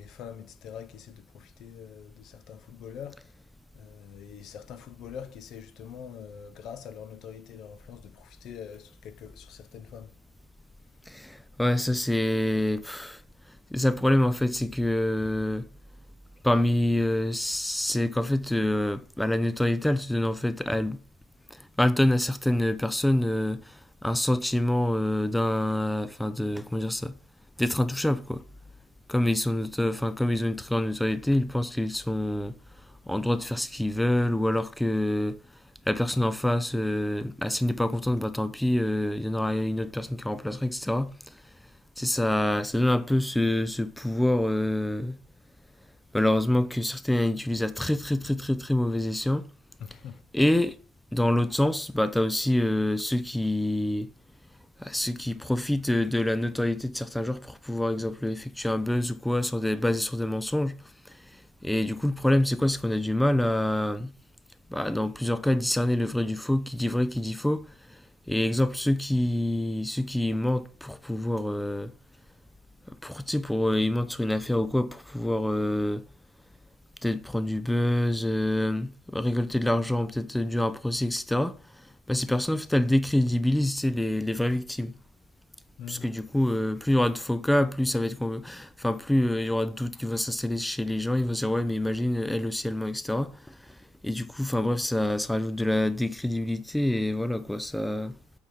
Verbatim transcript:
Les femmes, et cetera, qui essaient de profiter euh, de certains footballeurs. Euh, et certains footballeurs qui essaient justement, euh, grâce à leur notoriété et leur influence, de profiter euh, sur, quelques, sur certaines femmes. Ouais, ça c'est... C'est ça le problème en fait, c'est que parmi... Euh, c'est qu'en fait, euh, bah, la notoriété, elle se donne en fait... Elle, elle donne à certaines personnes euh, un sentiment euh, d'un... Enfin, de... Comment dire ça ? D'être intouchables, quoi. Comme ils sont, enfin, comme ils ont une très grande notoriété, ils pensent qu'ils sont en droit de faire ce qu'ils veulent, ou alors que la personne en face, euh, ah, s'il n'est pas contente, bah tant pis, euh, il y en aura une autre personne qui remplacera, et cetera. C'est ça, ça donne un peu ce, ce pouvoir, euh, malheureusement, que certains utilisent à très très très très très mauvais escient. Et dans l'autre sens, bah, tu as aussi euh, ceux qui... ceux qui profitent de la notoriété de certains joueurs pour pouvoir, exemple, effectuer un buzz ou quoi, sur des, basé sur des mensonges. Et du coup, le problème, c'est quoi ? C'est qu'on a du mal à, bah, dans plusieurs cas, discerner le vrai du faux, qui dit vrai, qui dit faux. Et exemple, ceux qui, ceux qui mentent pour pouvoir... Euh, pour, tu sais, pour, euh, ils mentent sur une affaire ou quoi, pour pouvoir euh, peut-être prendre du buzz, euh, récolter de l'argent, peut-être dû à un procès, et cetera. Bah, ces personnes, en fait, elles décrédibilisent les, les vraies victimes. Mmh. Puisque du coup, euh, plus il y aura de faux cas, plus ça va être... Enfin, plus euh, il y aura de doutes qui vont s'installer chez les gens. Ils vont se dire, ouais, mais imagine, elle aussi, elle ment, et cetera. Et du coup, enfin bref, ça, ça rajoute de la décrédibilité et voilà, quoi, ça...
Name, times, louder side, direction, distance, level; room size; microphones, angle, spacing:
voice 1, 0.0-3.3 3.7-10.2 49.8-50.2 85.8-86.1 87.9-88.0, left 8 dB, 50° left, 0.9 m, -44 dB
voice 2, 11.1-13.2 13.7-15.7 16.4-21.0 21.8-23.7 24.0-27.1 27.6-28.4 29.1-32.5 33.1-35.4 35.9-41.1 42.0-45.2 46.1-49.5 50.3-50.8 51.1-54.1 54.8-60.8 61.6-64.1 64.7-67.7 68.3-71.9 73.0-76.0 77.0-81.6 82.1-84.9 85.9-93.3 94.0-98.2, left 1 dB, 5° left, 0.5 m, -26 dB
8.7 x 4.2 x 7.1 m
figure-of-eight pair, 65°, 0 cm